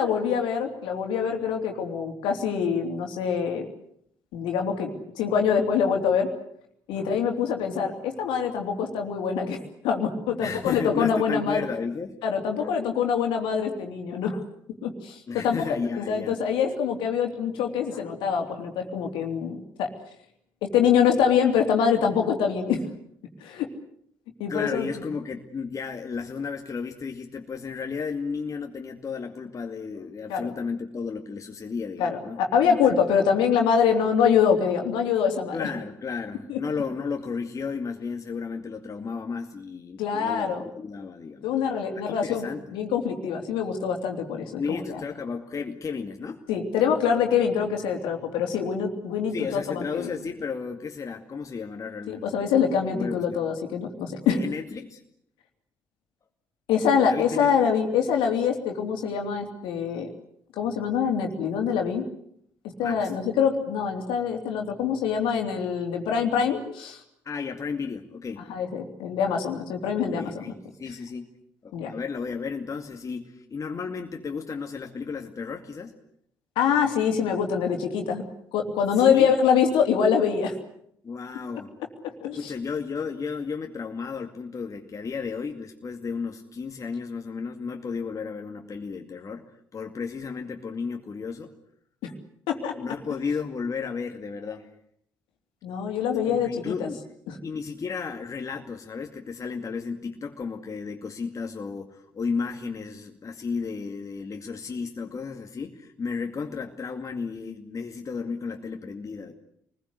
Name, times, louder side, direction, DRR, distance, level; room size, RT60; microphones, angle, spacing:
voice 1, 0.0-3.7 4.3-6.3 6.9-11.6 12.2-14.4 14.8-19.9 20.6-22.8 23.4-23.7 24.4-24.9 30.3-30.5 32.0-35.7 36.5-36.6 40.0-40.6 41.4-45.0 46.5-50.1 52.1-54.4 56.7-60.1 60.5-62.0 62.6-67.0 68.5-70.5 71.7-71.9 76.5-78.2 78.5-80.5 82.0-82.5 92.0-92.1 92.5-92.8 95.6-96.9 97.3-97.4, left 7 dB, 65° left, 4 dB, 3.2 m, -25 dB
voice 2, 10.4-12.2 12.6-12.8 14.3-14.4 15.3-16.4 17.9-18.1 24.5-32.4 32.7-33.0 35.5-41.5 42.1-42.7 44.5-46.4 49.3-52.2 52.9-53.4 54.3-55.0 57.1-57.5 62.8-63.1 67.3-68.5 70.1-71.3 71.6-75.9 79.0-79.3 81.0-81.8 82.4-91.5 92.8-94.7 96.3-97.1 97.4-109.3, left 5 dB, 40° left, 3 dB, 2.2 m, -33 dB
26.5 x 20.5 x 8.1 m, 0.70 s
figure-of-eight pair, 45°, 9 cm